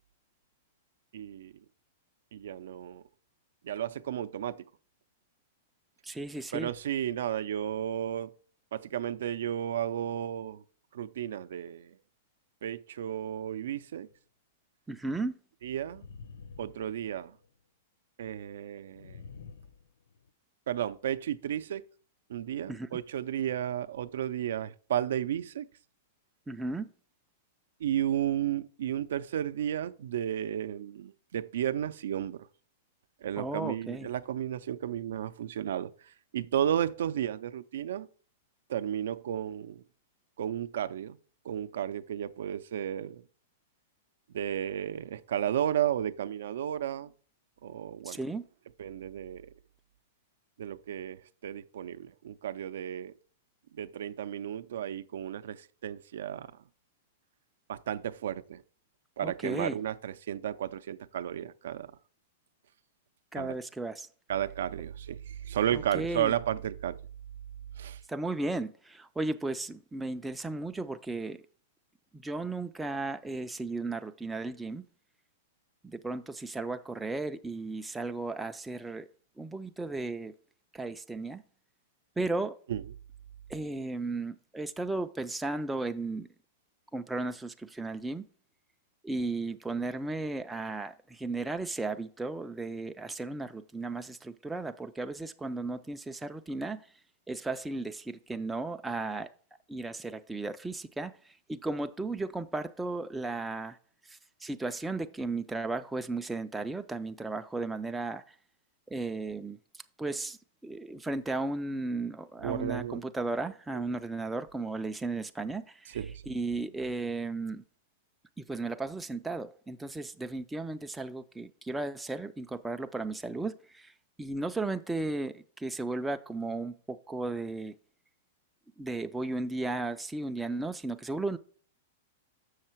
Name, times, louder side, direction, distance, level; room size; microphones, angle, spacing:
voice 1, 1.1-1.5 2.3-3.0 3.6-4.6 6.5-8.3 8.7-10.6 10.9-12.0 12.6-14.1 15.6-16.0 16.6-17.3 18.2-19.2 20.7-21.8 22.3-25.7 27.8-32.5 33.2-35.9 36.3-38.1 38.7-39.8 40.4-41.2 41.4-43.2 44.3-47.1 47.6-48.2 48.8-49.5 50.6-53.1 53.7-56.5 57.7-58.6 59.2-61.9 63.3-63.6 64.3-67.0 67.8-68.0 82.7-82.8 112.4-113.0 113.7-113.8 115.9-116.1, right 10 dB, 75° right, 0.4 m, -33 dB
voice 2, 6.0-6.7 14.9-15.4 22.7-22.9 26.5-26.9 33.4-34.1 48.0-48.4 59.2-59.8 63.3-64.1 65.7-66.3 68.1-71.4 72.1-74.9 75.8-79.1 79.4-80.3 80.7-81.4 82.2-82.6 83.5-86.3 86.9-88.3 89.0-96.9 97.3-99.3 99.7-103.8 104.1-108.3 108.9-109.6 110.0-110.4 110.6-117.6 118.4-123.9 124.2-127.7 128.8-131.4, right 2 dB, 5° right, 0.3 m, -35 dB
sound 1, 14.1-14.2 15.9-17.5 18.9-20.3, left 5 dB, 75° left, 0.5 m, -48 dB
6.7 x 6.4 x 4.4 m
supercardioid pair, 160°, 0 cm